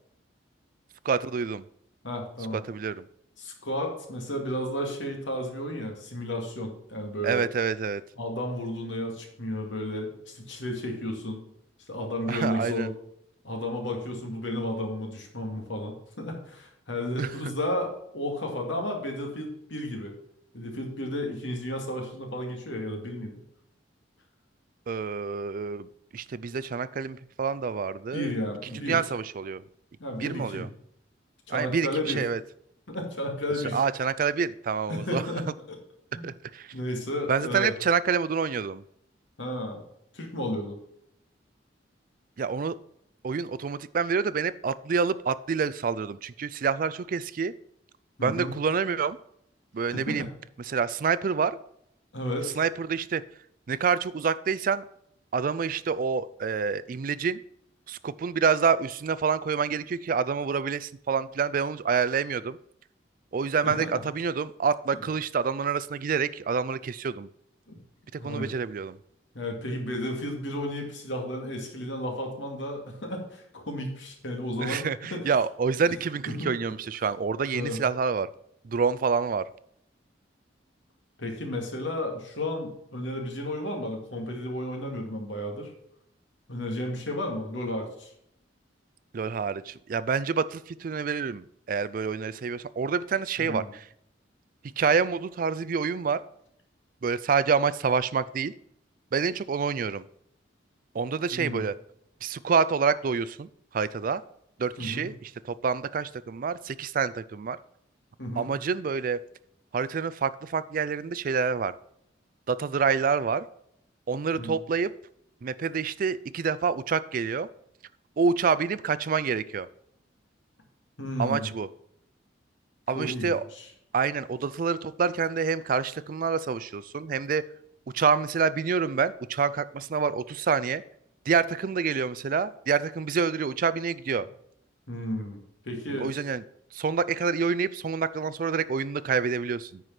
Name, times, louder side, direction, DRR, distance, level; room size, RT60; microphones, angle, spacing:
voice 1, 1.0-1.6 2.7-3.1 7.2-8.0 12.3-12.9 17.2-17.5 24.9-25.9 26.1-28.3 28.9-29.6 30.2-30.7 31.5-32.4 33.7-35.3 36.2-36.7 37.3-38.8 42.4-42.8 43.2-47.5 48.2-49.2 49.7-50.3 50.7-51.6 52.6-53.2 53.7-54.8 55.3-57.4 57.9-62.6 63.3-67.3 68.2-69.0 74.6-78.3 78.6-79.5 89.1-93.8 94.8-96.2 97.0-98.5 99.1-100.0 100.9-101.7 102.2-104.2 104.6-107.6 108.4-109.2 109.7-111.7 112.5-113.5 114.1-114.9 115.4-117.5 118.2-119.7 121.2-121.7 122.9-123.4 123.9-127.5 127.9-130.8 131.3-134.3 135.9-136.4 136.7-139.8, right 5 dB, 50° right, 16 dB, 0.4 m, -27 dB
voice 2, 2.0-2.6 3.4-7.5 8.2-11.4 11.9-12.9 13.4-20.1 20.5-23.3 28.1-29.0 30.0-30.7 31.5-32.2 32.9-33.8 34.9-35.8 36.1-36.3 36.7-37.7 39.4-39.8 40.1-40.8 48.2-48.5 49.9-50.3 52.1-52.6 63.6-63.9 67.7-67.8 68.2-68.5 69.3-75.3 76.3-76.7 77.5-77.8 81.2-85.7 86.5-88.1 93.4-93.7 101.3-101.6 104.8-105.1 108.2-108.5 114.3-114.6 121.0-121.5 122.9-123.7 134.9-136.1, left 1 dB, 90° left, 2 dB, 2.3 m, -33 dB
9.3 x 4.9 x 5.8 m, 0.73 s
head